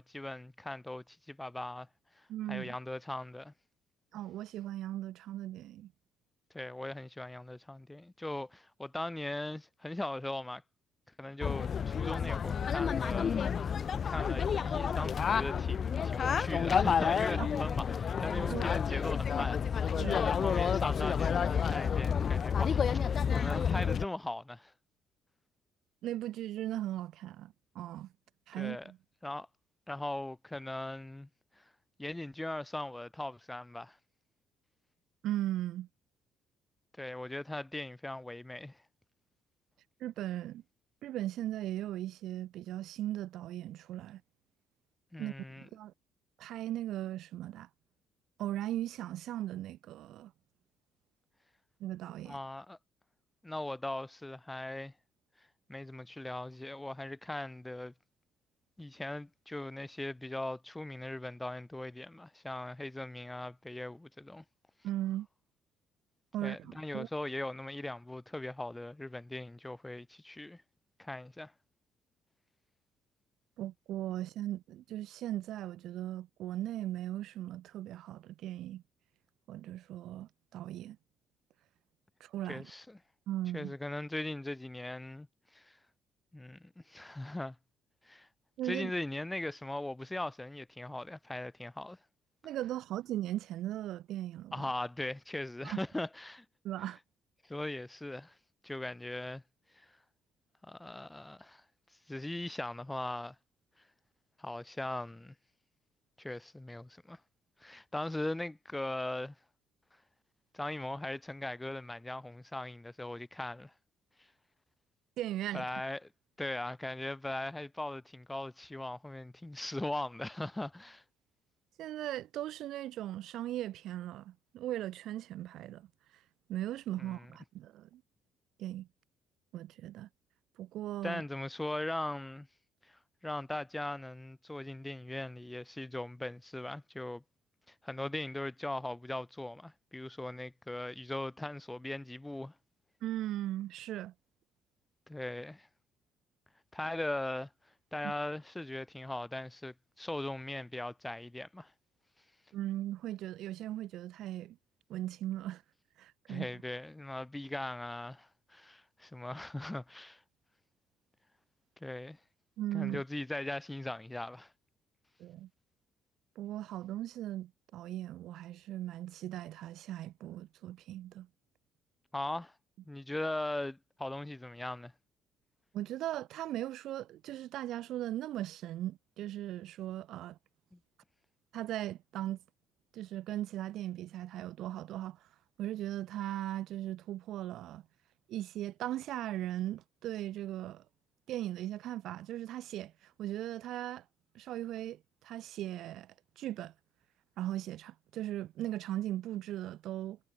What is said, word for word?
基本看都七七八八，还有杨德昌的。哦，我喜欢杨德昌的电影。对，我也很喜欢杨德昌的电影。就我当年很小的时候嘛，可能就初中那会儿，看了一张图的题目，去因为很分嘛，但是因为节奏很慢，去杨德昌打出来回来，哪里个人能拍的这么好呢？那部剧真的很好看啊！哦，对，然后然后可能岩井俊二算我的 top 三吧。嗯，对，我觉得他的电影非常唯美。日本日本现在也有一些比较新的导演出来，嗯，那个拍那个什么的《偶然与想象》的那个那个导演啊，那我倒是还没怎么去了解，我还是看的以前就那些比较出名的日本导演多一点吧，像黑泽明啊、北野武这种。嗯，对，但有时候也有那么一两部特别好的日本电影，就会一起去看一下。不过现就是现在，我觉得国内没有什么特别好的电影，或者说导演出来。确实，嗯，确实，可能最近这几年，嗯，最近这几年那个什么，我不是药神也挺好的，拍的挺好的。那个都好几年前的电影了啊，对，确实，是吧？说也是，就感觉，呃，仔细一想的话，好像确实没有什么。当时那个张艺谋还是陈凯歌的《满江红》上映的时候，我去看了，电影院。本来对啊，感觉本来还抱着挺高的期望，后面挺失望的。现在都是那种商业片了，为了圈钱拍的，没有什么很好看的电影，嗯、我觉得。不过，但怎么说，让让大家能坐进电影院里也是一种本事吧。就很多电影都是叫好不叫座嘛，比如说那个《宇宙探索编辑部》，嗯，是，对，拍的大家是觉得挺好，但是受众面比较窄一点嘛。嗯，会觉得有些人会觉得太文青了。对对，什么毕赣啊，什么，对，可能就自己在家欣赏一下吧。对，不过好东西的导演，我还是蛮期待他下一部作品的。啊，你觉得好东西怎么样呢？我觉得他没有说，就是大家说的那么神，就是说，呃，他在当，就是跟其他电影比起来，他有多好多好。我是觉得他就是突破了一些当下人对这个电影的一些看法，就是他写，我觉得他邵艺辉他写剧本，然后写场，就是那个场景布置的都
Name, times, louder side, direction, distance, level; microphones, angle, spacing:
voice 1, 0.0-1.9 2.1-3.5 6.5-10.6 11.2-13.8 14.0-24.7 28.5-28.9 29.2-29.5 29.9-31.3 31.6-31.7 32.0-34.0 37.0-38.8 45.1-45.7 52.3-52.8 53.4-54.9 55.4-57.9 58.8-64.4 66.4-70.6 71.0-71.5 82.5-83.0 83.5-85.3 85.5-85.8 86.3-87.6 88.0-88.3 88.6-92.0 94.5-96.4 97.4-98.4 98.6-99.4 99.7-100.0 100.6-101.6 102.1-103.4 104.4-105.3 106.2-107.2 107.6-109.4 110.5-113.7 114.2-114.3 115.5-116.1 116.4-121.0 127.0-127.3 131.0-132.5 132.8-137.2 137.7-142.5 145.1-145.7 146.7-147.5 147.9-151.7 156.3-160.2 161.8-162.2 162.7-164.5 172.1-172.5 172.9-174.9 180.7-180.8, left 1 dB, 10° left, 0.9 m, -40 dB
voice 2, 2.3-2.8 4.1-5.9 17.4-17.5 18.5-18.6 20.0-20.2 26.0-28.1 28.5-29.0 35.2-35.9 40.0-40.6 41.0-44.2 45.2-45.9 46.4-47.7 48.4-50.3 51.8-52.4 64.8-65.3 66.3-67.1 73.6-78.8 79.5-81.0 82.2-82.6 83.3-83.7 88.6-88.9 92.4-94.7 95.6-95.8 96.6-97.0 115.2-115.6 121.8-125.9 126.5-128.0 128.6-128.9 129.5-130.1 130.6-131.2 143.0-144.1 148.0-148.1 152.5-154.6 154.9-155.6 156.0-156.6 162.6-163.0 165.2-165.5 166.4-171.3 175.7-180.4 181.5-182.4 182.9-185.2 185.6-187.8 188.3-190.8 191.3-192.9 193.2-194.0 194.3-196.7 197.4-200.2, right 13 dB, 75° right, 2.5 m, -38 dB
sound 1, 11.4-24.1, left 7 dB, 45° left, 0.6 m, -30 dB
cardioid pair, 85°, 0 cm